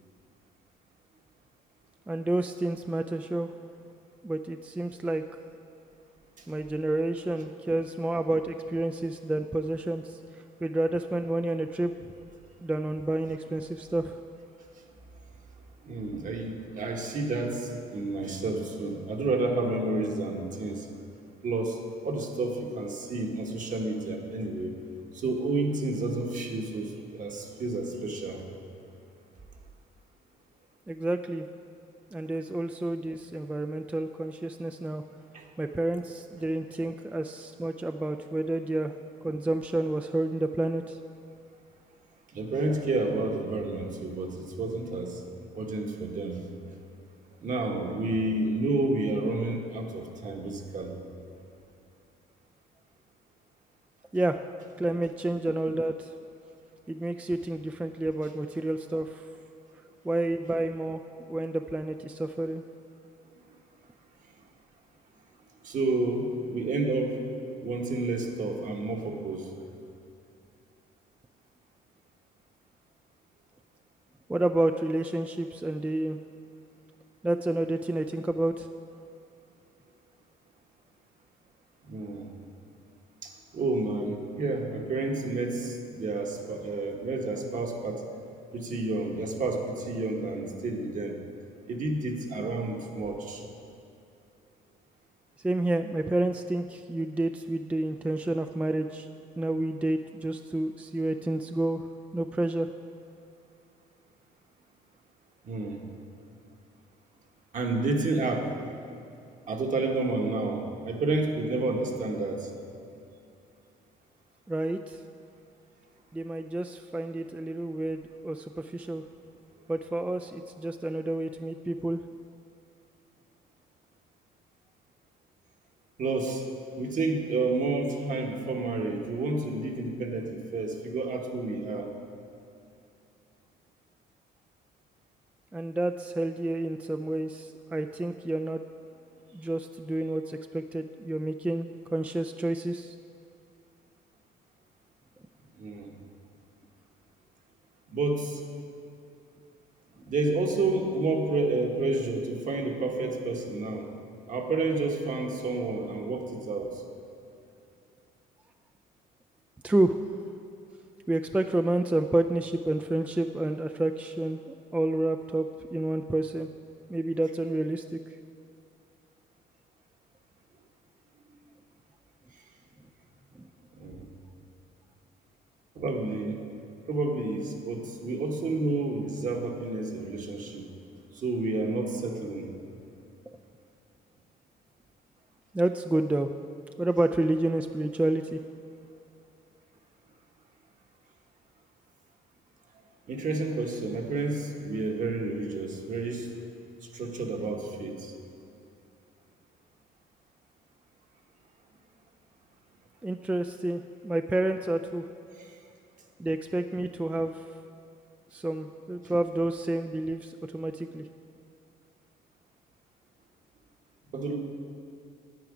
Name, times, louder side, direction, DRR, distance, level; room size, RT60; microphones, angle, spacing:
voice 1, 2.1-3.5 4.2-5.2 6.5-10.2 10.6-11.9 12.6-14.2 30.9-31.5 32.1-35.0 35.6-38.9 39.2-41.0 54.1-54.4 54.8-56.1 56.9-59.3 60.0-61.0 61.3-62.6 74.3-76.2 77.2-78.7 95.4-99.1 99.4-101.9 102.1-102.7 114.5-115.0 116.1-119.0 119.7-122.0 135.5-138.6 139.3-142.9 159.6-160.2 161.1-164.4 164.7-166.5 166.9-168.0 173.3-173.5 185.5-186.3 186.8-188.4 203.0-205.0 206.2-207.6 208.3-211.0, right 1 dB, 10° right, 7 dB, 0.3 m, -29 dB
voice 2, 15.8-20.9 21.4-24.8 25.1-28.4 35.3-35.5 42.3-45.2 45.5-46.4 47.4-51.0 63.4-63.6 65.6-67.3 67.6-69.5 81.8-82.3 83.2-88.0 88.5-91.1 91.7-93.4 105.4-105.8 107.5-108.5 109.5-112.5 126.0-126.5 126.8-131.9 145.6-145.9 147.9-148.4 150.1-153.9 154.3-156.8 171.2-171.3 172.3-172.4 173.7-174.1 175.7-176.4 176.9-180.6 181.1-182.5 193.1-196.3 196.8-198.1 205.4-205.6 214.1-214.4, right 2 dB, 50° right, 2 dB, 1.4 m, -30 dB
9.2 x 9.1 x 5.0 m, 2.5 s
cardioid pair, 90°, 16 cm